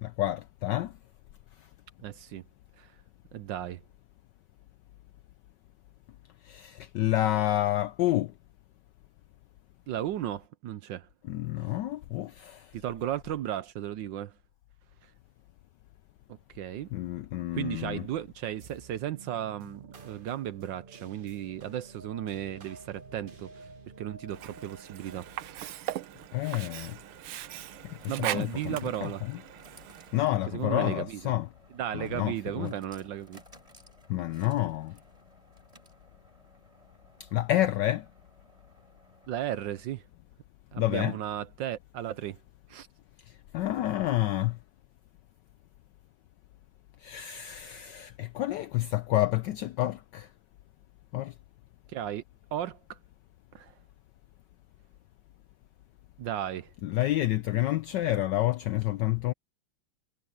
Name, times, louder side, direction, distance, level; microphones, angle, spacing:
voice 1, 0.0-0.9 6.5-8.3 11.3-12.6 16.9-18.0 26.3-27.0 28.3-28.8 30.1-31.5 31.9-32.7 34.1-34.9 37.3-38.0 40.8-41.1 43.5-44.6 47.0-50.3 51.1-51.3 56.8-59.3, left 15 dB, 80° left, 1.0 m, -29 dB
voice 2, 2.0-2.4 2.8-2.9 3.3-3.8 9.9-11.1 12.7-14.3 16.5-16.9 17.5-23.5 24.0-25.7 28.1-29.2 30.4-31.3 31.7-33.4 39.3-40.0 40.7-42.4 42.7-42.9 51.9-52.2 52.5-53.0 53.5-53.7 56.2-56.7, right 11 dB, 70° right, 1.2 m, -35 dB
sound 1, 18.6-27.3, right 4 dB, 35° right, 0.9 m, -51 dB
Sink (filling or washing), 24.3-30.3, right 14 dB, 90° right, 1.7 m, -40 dB
sound 2, 26.5-40.1, right 1 dB, 15° right, 5.3 m, -59 dB
omnidirectional pair, 2.4 m